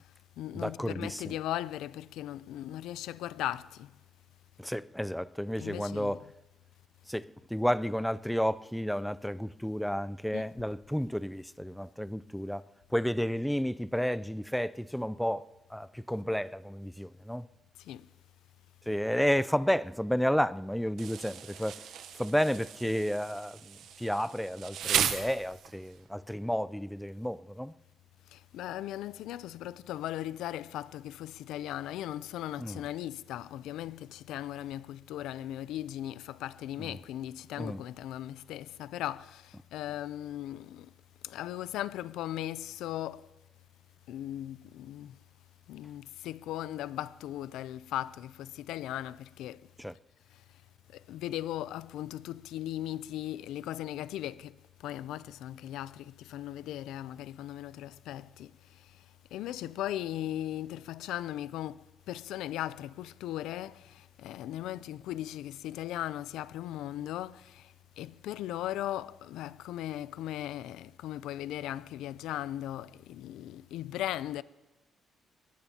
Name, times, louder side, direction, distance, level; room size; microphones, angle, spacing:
voice 1, 0.0-4.0 5.6-6.2 10.3-10.5 17.8-18.1 28.3-40.9 41.2-43.3 44.1-45.2 45.7-49.6 50.3-50.4 50.9-59.1 59.3-74.4, left 13 dB, 90° left, 0.4 m, -38 dB
voice 2, 0.5-1.3 4.6-6.2 7.1-12.6 12.9-17.5 18.9-21.8 22.2-27.7 32.6-32.8 36.8-37.0 37.6-37.8 49.8-49.9, equal, ahead, 0.4 m, -31 dB
Insect, 21.0-25.9, right 9 dB, 75° right, 0.8 m, -35 dB
21.0 x 15.5 x 2.8 m
cardioid pair, 90°, 0 cm